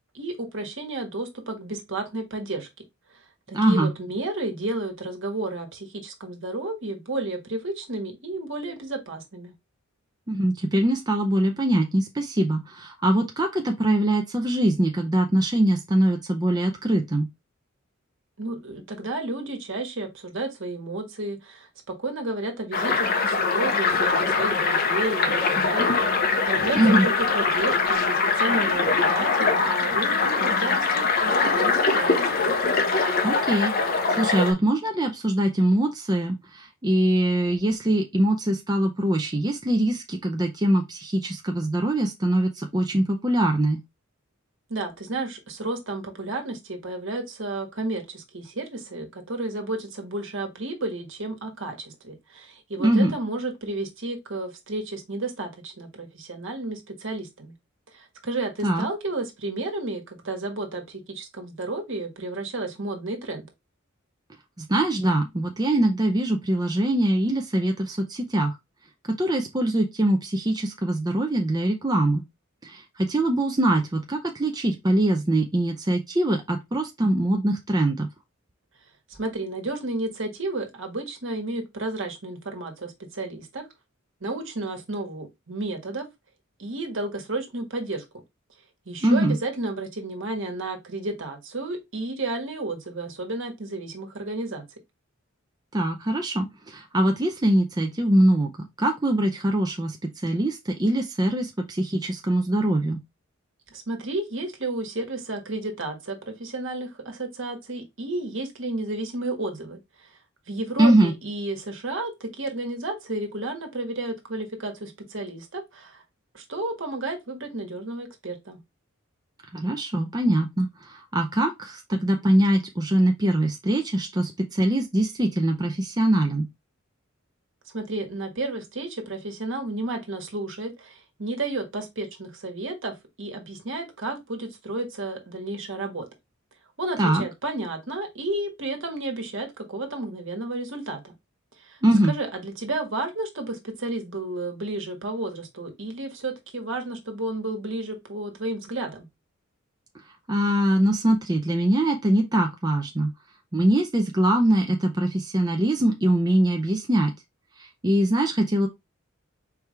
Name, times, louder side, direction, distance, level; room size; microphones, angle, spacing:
voice 1, 0.1-2.7 3.5-9.5 18.4-32.4 44.7-57.5 57.9-63.5 79.1-83.7 84.2-86.1 86.6-88.0 88.8-94.6 103.7-109.8 110.5-116.0 116.3-118.6 127.7-136.0 136.8-141.1 141.6-141.8 142.1-149.1, right 2 dB, 65° right, 1.5 m, -32 dB
voice 2, 3.5-3.9 10.3-17.3 26.7-27.1 33.2-43.8 52.8-53.1 58.6-58.9 64.6-68.6 69.2-72.2 72.6-78.1 89.0-89.4 95.7-98.5 98.8-103.0 110.8-111.1 119.5-126.5 137.0-137.2 141.8-142.1 150.3-153.1 153.5-157.1 157.6-158.7, right 1 dB, 20° right, 0.6 m, -23 dB
sound 1, 22.7-34.5, left 4 dB, 45° left, 0.9 m, -22 dB
4.6 x 3.5 x 3.3 m
head